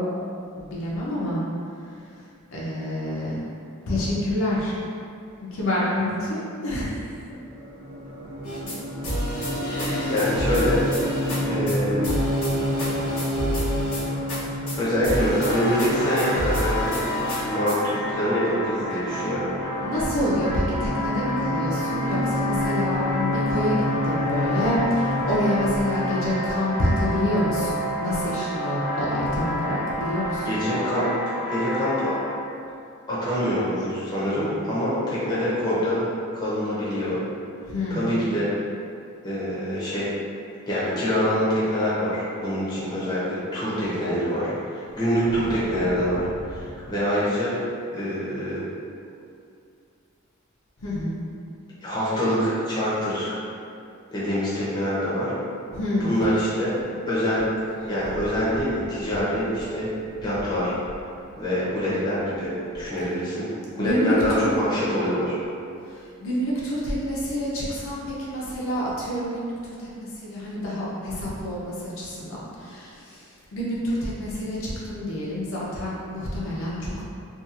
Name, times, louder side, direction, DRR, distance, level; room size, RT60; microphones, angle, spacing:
voice 1, 0.6-1.4 2.5-3.4 3.9-4.8 5.4-7.0 9.6-10.1 19.8-30.5 37.7-38.3 50.8-51.2 55.7-56.1 63.8-64.5 66.2-72.9 73.5-77.1, equal, 60° left, -7 dB, 0.5 m, -27 dB
sound 1, 7.0-26.5, equal, 60° right, 0.6 m, -30 dB
sound 2, 8.4-8.8 9.0-11.4 11.7-11.8 12.0-14.4 14.7-14.8 15.0-17.8, equal, 85° left, 0.9 m, -29 dB
voice 2, 10.1-10.8 11.4-12.1 14.8-17.0 17.4-19.5 30.4-32.2 33.1-36.0 36.3-37.2 37.9-38.5 39.2-40.1 40.7-47.6 47.9-48.6 51.8-53.4 54.1-55.3 56.0-56.8 57.0-57.5 57.8-59.9 60.2-60.7 61.4-63.5 63.7-65.4, equal, 20° left, -10 dB, 0.6 m, -25 dB
sound 3, 15.4-32.3, left 1 dB, 40° right, 1.1 m, -30 dB
2.8 x 2.4 x 2.4 m, 2.5 s
head